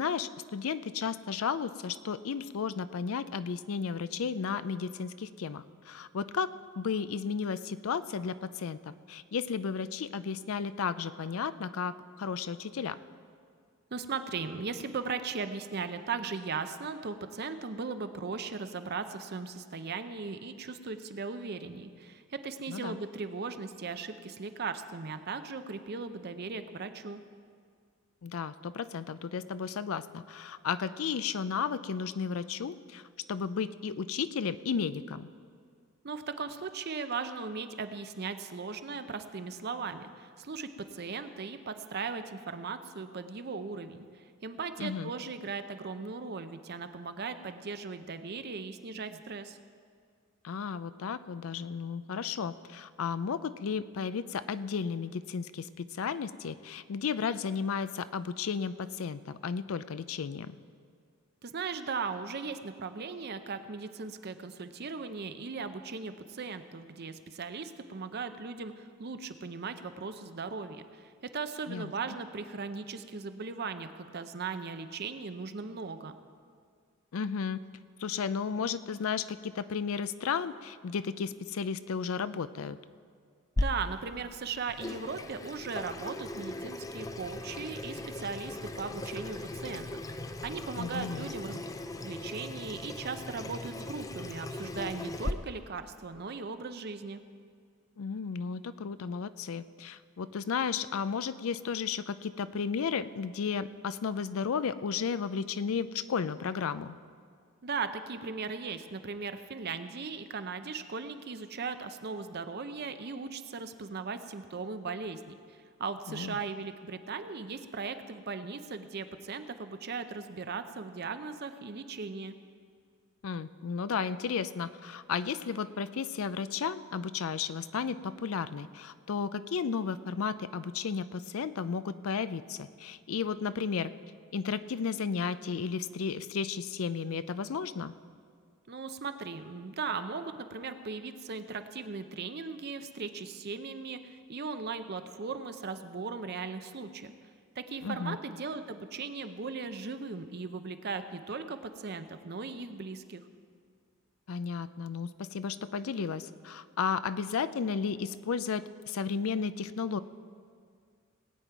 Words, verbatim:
Знаешь, студенты часто жалуются, что им сложно понять объяснения врачей на медицинских темах. Вот как бы изменилась ситуация для пациентов, если бы врачи объясняли так же понятно, как хорошие учителя? Ну смотри, если бы врачи объясняли так же ясно, то пациентам было бы проще разобраться в своем состоянии и чувствовать себя уверенней. Это Ну снизило да. бы тревожность и ошибки с лекарствами, а также укрепило бы доверие к врачу. Да, сто процентов, тут я с тобой согласна. А какие еще навыки нужны врачу, чтобы быть и учителем, и медиком? Но в таком случае важно уметь объяснять сложное простыми словами, слушать пациента и подстраивать информацию под его уровень. Эмпатия Мгм. тоже играет огромную роль, ведь она помогает поддерживать доверие и снижать стресс. А, вот так вот даже, ну хорошо. А могут ли появиться отдельные медицинские специальности, где врач занимается обучением пациентов, а не только лечением? Ты знаешь, да, уже есть направления, как медицинское консультирование или обучение пациентов, где специалисты помогают людям лучше понимать вопросы здоровья. Это особенно Ясно. важно при хронических заболеваниях, когда знаний о лечении нужно много. Мгм. Слушай, ну может ты знаешь какие-то примеры стран, где такие специалисты уже работают? Да, например, в С Ш А и Европе уже работают медицинские коучи и специалисты по обучению пациентов. Они помогают людям разбираться в лечении и часто работают с группами, обсуждая не только лекарства, но и образ жизни. М, ну это круто, молодцы. Вот ты знаешь, а может есть тоже еще какие-то примеры, где основы здоровья уже вовлечены в школьную программу? Да, такие примеры есть. Например, в Финляндии и Канаде школьники изучают основы здоровья и учатся распознавать симптомы болезней. А вот в С Ш А и Великобритании есть проекты в больницах, где пациентов обучают разбираться в диагнозах и лечении. М, ну да, интересно. А если вот профессия врача, обучающего, станет популярной, то какие новые форматы обучения пациентов могут появиться? И вот, например, интерактивные занятия или встре- встречи с семьями, это возможно? Ну, смотри, да, могут, например, появиться интерактивные тренинги, встречи с семьями и онлайн-платформы с разбором реальных случаев. Такие Мгм. форматы делают обучение более живым и вовлекают не только пациентов, но и их близких. Понятно. Ну, спасибо, что поделилась. А обязательно ли использовать современные технологии?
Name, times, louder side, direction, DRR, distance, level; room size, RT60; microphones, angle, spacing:
voice 1, 0.0-6.5 6.8-13.0 22.7-23.0 28.2-33.0 33.3-35.3 44.8-45.1 50.4-60.5 71.7-71.9 77.1-77.6 78.0-82.8 90.8-91.3 98.0-107.0 116.1-116.4 123.2-133.9 134.3-137.9 147.8-148.2 154.3-160.0, left 6 dB, 80° left, 14 dB, 0.4 m, -33 dB
voice 2, 13.9-27.2 36.0-44.1 44.4-49.6 61.4-76.2 83.6-91.6 92.0-97.2 107.6-122.4 138.7-147.1 147.6-153.2, right 4 dB, 50° right, 10 dB, 0.6 m, -38 dB
Water tap faucet / Sink (filling or washing), 83.6-95.3, left 1 dB, 15° left, 0.4 m, -38 dB
18.5 x 9.0 x 4.6 m, 2.1 s
head